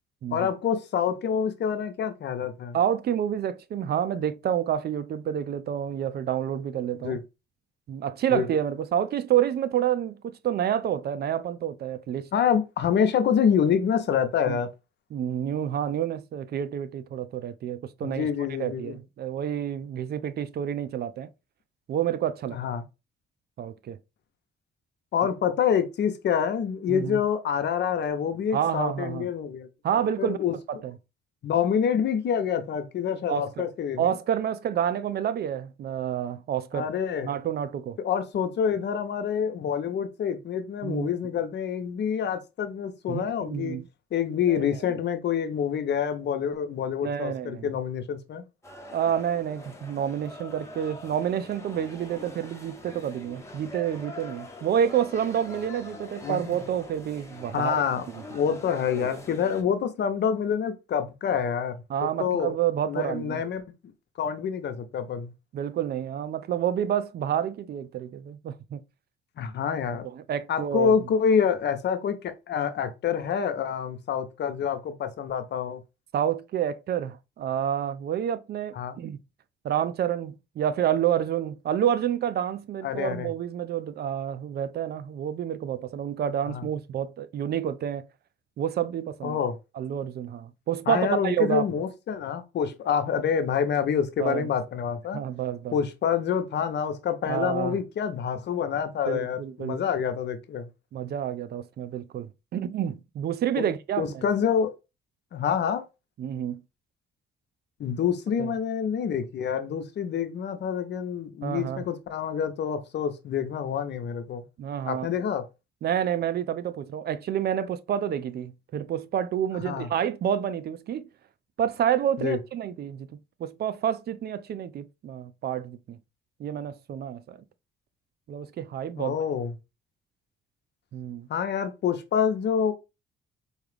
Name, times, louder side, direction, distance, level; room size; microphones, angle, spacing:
voice 1, 0.3-2.8 7.0-7.2 8.3-8.5 12.3-14.7 18.0-18.9 22.5-22.8 25.1-30.5 31.4-34.1 36.7-37.3 38.0-43.8 44.1-48.4 56.2-56.6 57.5-58.0 58.3-62.5 62.9-63.6 64.2-65.3 69.4-70.0 70.5-75.8 78.7-79.0 82.8-83.3 86.4-86.7 89.2-89.5 90.9-95.2 95.7-100.7 103.6-103.7 104.0-104.7 105.3-105.8 107.8-114.4 114.9-115.4 119.6-119.9 122.2-122.4 129.0-129.5 131.3-132.7, left 7 dB, 60° left, 0.7 m, -27 dB
voice 2, 2.7-7.2 7.9-12.3 14.5-14.6 15.1-21.3 21.9-22.6 23.6-24.0 26.9-27.2 28.5-29.3 29.8-30.4 30.7-30.9 33.3-33.6 34.0-36.9 37.2-38.0 40.8-41.1 43.1-43.9 44.5-44.7 47.0-47.7 48.9-57.8 58.1-58.2 59.0-59.1 61.9-63.4 65.5-68.8 70.0-70.9 76.1-79.2 79.6-88.1 88.6-89.4 89.8-91.7 94.2-94.5 95.1-95.8 97.3-97.8 99.1-99.8 100.9-104.2 106.2-106.6 108.4-108.5 111.4-111.9 114.6-115.1 115.8-121.1 121.6-123.1 123.4-126.0 126.4-127.4 128.3-129.2 130.9-131.3, right 9 dB, 55° right, 0.4 m, -29 dB
sound 1, 48.6-59.6, left 2 dB, 15° left, 1.0 m, -44 dB
4.7 x 2.4 x 3.2 m
cardioid pair, 90°, 20 cm